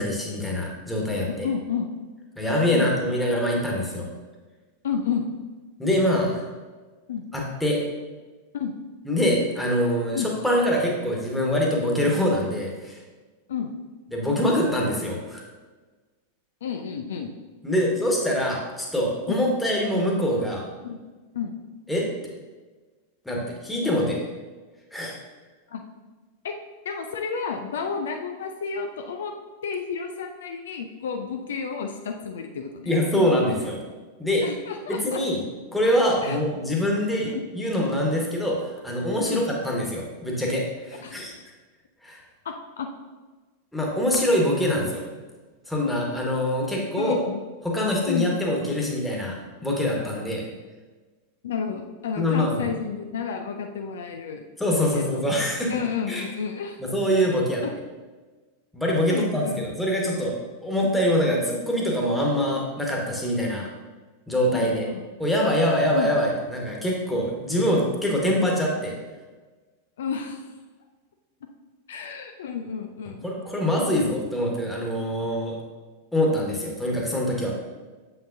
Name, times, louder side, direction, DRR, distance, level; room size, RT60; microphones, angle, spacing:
voice 1, 0.0-1.5 2.4-4.1 5.8-6.5 7.3-7.8 9.1-13.0 14.1-15.4 17.6-20.7 21.9-22.1 23.2-24.2 24.9-25.1 32.8-33.8 34.2-34.5 34.9-35.4 35.7-41.3 42.0-42.2 43.7-45.1 45.7-47.1 47.6-49.3 49.6-50.4 52.1-52.7 54.6-55.8 56.1-56.2 56.8-57.6 58.7-63.7 64.3-64.8 65.2-69.0 73.2-75.6 76.1-77.5, equal, 5° left, -2 dB, 1.4 m, -24 dB
voice 2, 1.2-1.9 2.7-2.9 4.8-5.3 7.1-7.3 8.5-8.7 10.1-10.3 13.5-13.7 16.6-17.3 19.3-19.4 20.8-21.0 21.3-21.5 25.7-25.8 26.4-26.5 26.8-29.3 29.6-32.9 34.4-35.2 36.2-36.4 37.2-37.3 39.2-39.4 40.9-41.2 42.4-42.9 47.0-47.4 48.1-48.3 51.4-54.4 54.7-55.3 55.7-56.8 57.6-57.7 59.1-59.7 60.8-61.0 64.5-65.0 65.9-66.1 68.3-68.5 70.0-70.5 71.9-73.2, left 6 dB, 60° left, 4 dB, 0.5 m, -31 dB
7.4 x 5.7 x 2.6 m, 1.3 s
figure-of-eight pair, 90°, 0 cm